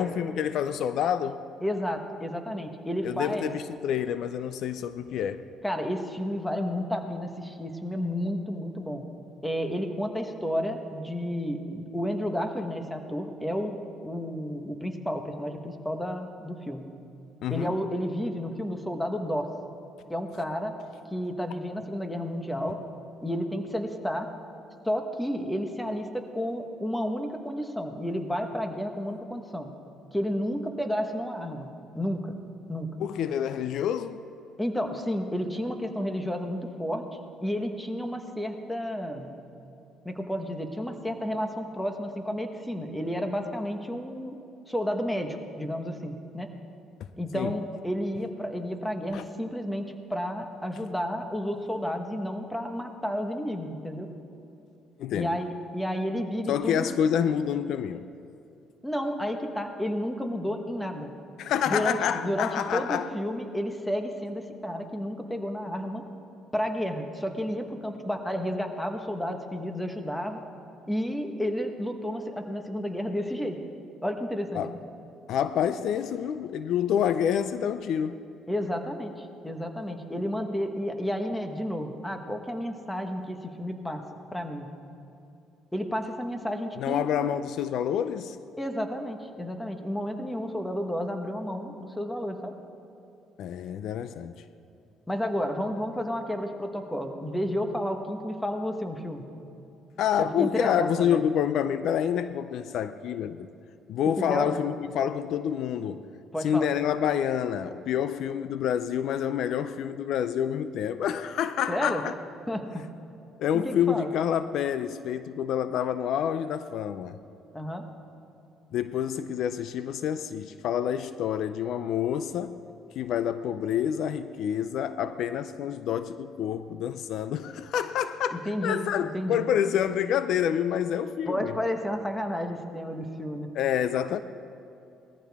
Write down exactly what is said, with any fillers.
É um filme que ele faz um soldado? Exato, exatamente. Ele eu faz... devo ter visto o trailer, mas eu não sei sobre o que é. Cara, esse filme vale muito a pena assistir. Esse filme é muito, muito bom. É, ele conta a história de... O Andrew Garfield, né, esse ator, é o, o, o principal, o personagem principal da, do filme. Uhum. Ele, é o, ele vive no filme o soldado Doss, que é um cara que está vivendo a Segunda Guerra Mundial e ele tem que se alistar. Só que ele se alista com uma única condição, e ele vai para a guerra com uma única condição, que ele nunca pegasse numa arma, nunca, nunca. Por que ele era religioso? Então, sim, ele tinha uma questão religiosa muito forte, e ele tinha uma certa, como é que eu posso dizer, ele tinha uma certa relação próxima assim, com a medicina, ele era basicamente um soldado médico, digamos assim, né? Então, sim. ele ia para ele ia para a guerra simplesmente para ajudar os outros soldados e não para matar os inimigos, entendeu? E aí, e aí ele vive... Só que tudo... as coisas mudam no caminho. Não, aí que tá. Ele nunca mudou em nada. Durante, durante todo o filme, ele segue sendo esse cara que nunca pegou na arma pra guerra. Só que ele ia pro campo de batalha, resgatava os soldados feridos, ajudava. E ele lutou na, na Segunda Guerra desse jeito. Olha que interessante. Ah, rapaz, tenso, viu? Ele lutou a guerra sem dar um tiro. Exatamente, exatamente. Ele manteve... E, e aí, né, de novo, ah, qual que é a mensagem que esse filme passa pra mim? Ele passa essa mensagem de que... Não abra a mão dos seus valores? Exatamente, exatamente. Em momento nenhum o soldado Doss abriu a mão dos seus valores, sabe? É interessante. Mas agora, vamos, vamos fazer uma quebra de protocolo. Em vez de eu falar o quinto, me fala você um filme. Ah, porque ah, você jogou o problema pra mim. Pera ainda que eu vou pensar aqui, meu Deus. Vou falar o filme que eu falo com todo mundo. Pode Cinderela falar. Baiana. O pior filme do Brasil, mas é o melhor filme do Brasil ao mesmo tempo. Sério? É um que filme que de Carla Perez, feito quando ela estava no auge da fama. Uhum. Depois, se você quiser assistir, você assiste. Fala da história de uma moça que vai da pobreza à riqueza apenas com os dotes do corpo, dançando. Entendi, entendi. Pode parecer uma brincadeira, viu? Mas é o filme. Pode parecer uma sacanagem esse tema desse filme. É, exatamente.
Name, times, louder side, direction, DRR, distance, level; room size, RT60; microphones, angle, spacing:
voice 1, 0.0-1.4 3.0-5.4 17.4-17.7 33.0-34.2 47.3-47.6 49.1-49.2 55.0-55.3 56.5-58.1 61.4-63.1 74.5-74.7 75.3-78.2 86.8-88.4 93.4-94.3 100.0-103.5 103.9-106.0 106.4-112.1 113.4-117.2 118.7-122.6 122.9-131.6 133.6-134.2, left 9 dB, 70° left, 12 dB, 0.5 m, -28 dB
voice 2, 1.6-3.5 5.6-9.0 9.4-16.8 17.5-19.5 20.1-20.8 21.1-22.8 23.2-24.3 24.8-29.7 30.1-32.3 32.7-32.9 34.6-37.1 37.4-39.3 40.0-44.4 44.7-46.5 47.2-54.1 55.1-56.9 58.8-61.1 61.7-66.0 66.5-70.5 70.9-73.6 74.0-74.6 78.5-84.0 84.3-84.7 85.7-87.1 88.6-92.5 95.1-99.2 100.2-101.2 104.1-104.5 106.3-106.7 111.7-112.0 112.5-112.9 113.5-114.1 117.5-117.9 128.4-129.5 131.3-133.5, equal, 5° left, 5 dB, 1.4 m, -31 dB
19.5 x 14.0 x 3.6 m, 2.7 s
cardioid pair, 95°, 0 cm